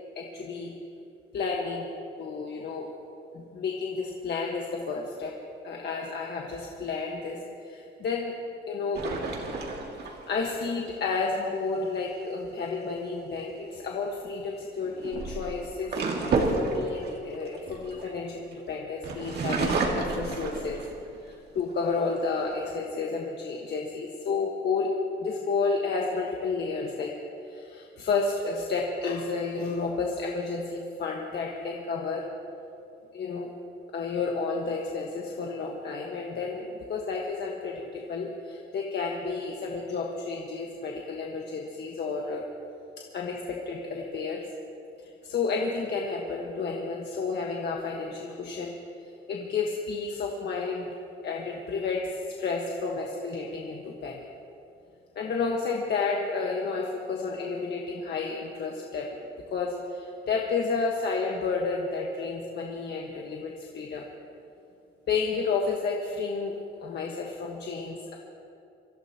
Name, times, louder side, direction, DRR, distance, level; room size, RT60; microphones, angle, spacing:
voice 1, 0.1-0.7 1.3-2.9 3.3-5.4 5.6-8.3 8.7-9.0 10.2-20.8 21.2-24.9 25.2-27.1 27.5-32.3 33.1-33.5 33.9-42.4 43.1-44.5 45.0-48.7 49.3-50.9 51.2-54.2 55.1-64.0 65.1-68.2, left 4 dB, 60° left, -1 dB, 1.4 m, -31 dB
sound 1, 8.9-10.5 13.5-13.8 14.8-18.5 19.0-21.2 21.7-21.8 22.1-22.7, right 3 dB, 60° right, 2.1 m, -30 dB
24.5 x 15.5 x 2.9 m, 2.6 s
cardioid pair, 130°, 19 cm